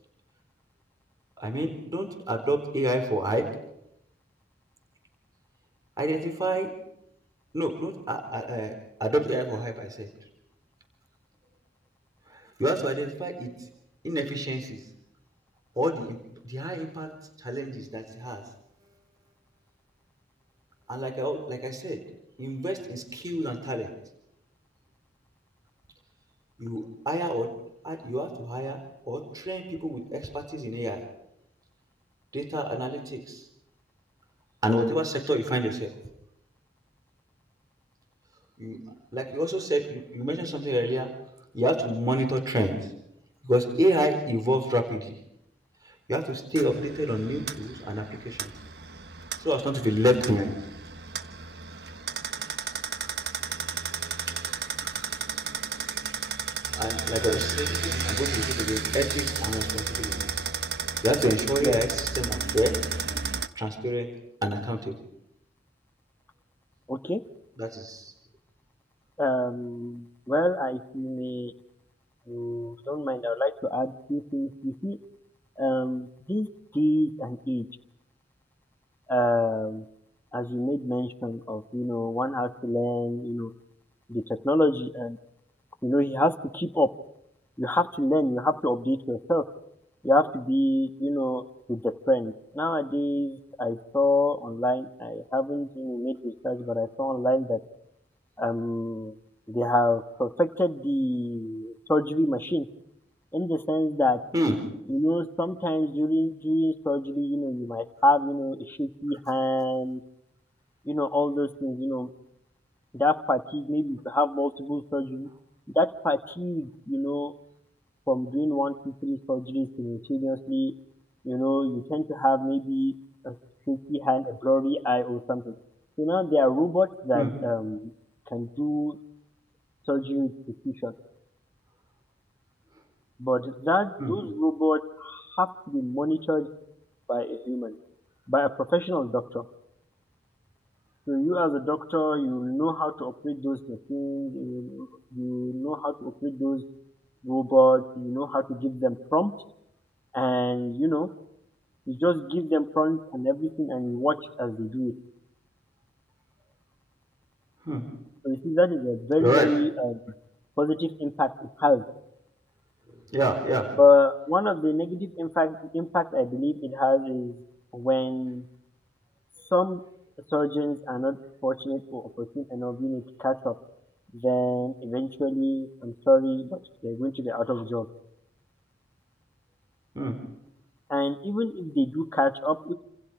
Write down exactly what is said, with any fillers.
I mean, don't adopt A I for hype. Identify, no, don't uh, uh, uh, adopt A I for hype. I said you have to identify its inefficiencies or the, the high impact challenges that it has. And like I, like I said, invest in skills and talent. You hire or uh, you have to hire or train people with expertise in A I, data analytics, and whatever sector you find yourself. You, like you also said, you, you mentioned something earlier. You have to monitor trends because A I evolves rapidly. You have to stay updated on new tools and applications so as not to be left behind. And like I was saying, I'm going to repeat again, ethics and responsibility. You have to ensure your system is fair, transparent, and accountable. Okay. That is. Um, well, I if you may, you don't mind, I would like to add two things. You see, um, this day and age, um, as you made mention of, you know, one has to learn, you know, the technology, and you know, he has to keep up. You have to learn. You have to update yourself. You have to be, you know, with the trend. Nowadays, I saw online. I haven't you know, made research, but I saw online that um, they have perfected the surgery machine in the sense that you know sometimes during during surgery, you know, you might have you know a shaky hand, you know, all those things. You know, that fatigue. Maybe if you have multiple surgeries, that fatigue, you know, from doing one, two, three surgeries simultaneously, you know, you tend to have maybe a shaky hand, a blurry eye, or something. So now there are robots that um, can do surgery with precision, but that those robots have to be monitored by a human, by a professional doctor. So you as a doctor, you know how to operate those machines, you, you know how to operate those robots, you know how to give them prompt, and you know, you just give them prompt and everything and you watch as they do it. So you see that is a very, Right. very uh, positive impact it has. Yeah, yeah. But one of the negative impact impact I believe it has is when some surgeons are not fortunate or opportune enough you know, to catch up, then eventually, I'm sorry, but they're going to be out of job. Hmm. And even if they do catch up, if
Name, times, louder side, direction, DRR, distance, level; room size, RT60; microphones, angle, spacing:
voice 1, 1.4-3.5 6.0-6.7 7.5-8.7 9.0-10.1 12.3-13.5 14.0-14.8 15.8-16.2 16.4-17.1 17.4-18.4 20.9-22.0 22.4-23.9 26.6-27.5 27.8-31.0 32.3-33.4 34.6-35.9 38.6-38.8 39.1-41.1 41.5-42.9 43.4-45.1 45.8-48.5 49.4-50.5 53.0-53.1 54.4-54.5 54.8-55.1 56.7-60.1 61.0-62.8 63.6-64.1 64.4-65.0 67.6-68.1 104.3-104.6 127.1-127.3 134.0-134.1 157.6-157.8 159.2-159.5 163.1-163.7 179.9-180.2, equal, 20° right, 6 dB, 4.2 m, -28 dB
sound 1, 46.6-63.5, right 5 dB, 65° right, 1.4 m, -33 dB
voice 2, 66.9-67.2 69.2-71.5 72.3-75.0 75.6-76.5 76.7-77.6 79.1-79.8 80.3-83.5 84.1-85.2 85.8-86.9 87.6-89.4 90.0-91.4 91.7-97.6 98.4-99.1 99.5-102.7 103.3-104.2 104.9-110.0 110.8-112.1 112.9-115.3 115.7-117.3 118.1-120.7 121.2-122.9 123.2-123.3 123.7-125.5 126.0-127.9 128.3-129.0 129.9-130.3 130.6-130.9 133.2-136.5 137.1-137.7 138.3-139.4 141.1-146.6 147.2-149.3 150.1-151.1 151.9-154.9 158.2-160.0 160.6-161.3 161.6-161.8 163.8-167.4 167.7-168.4 169.5-169.8 170.3-171.2 171.4-173.5 174.1-177.9 180.9-182.7, left 1 dB, 10° left, 6 dB, 1.4 m, -26 dB
29.5 x 27.5 x 5.0 m, 0.78 s
head